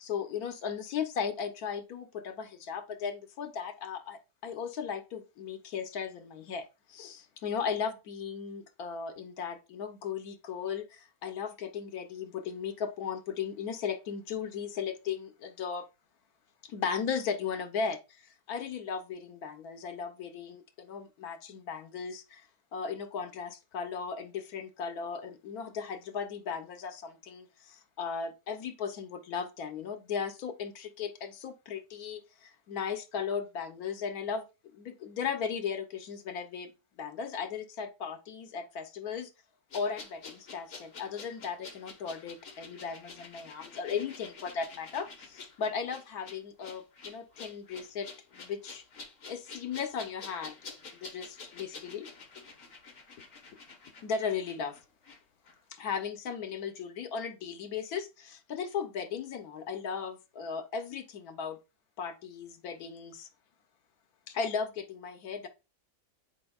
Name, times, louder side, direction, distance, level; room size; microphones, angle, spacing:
voice 1, 0.0-15.9 16.6-22.5 22.7-34.4 34.7-36.7 37.0-39.3 39.7-48.8 49.3-50.6 50.9-52.1 54.0-54.8 55.7-61.6 62.0-63.3 64.3-65.5, left 6 dB, 85° left, 1.3 m, -36 dB
sound 1, 39.7-55.2 55.5-55.6, left 4 dB, 60° left, 1.8 m, -49 dB
9.8 x 4.3 x 2.3 m
omnidirectional pair, 1.6 m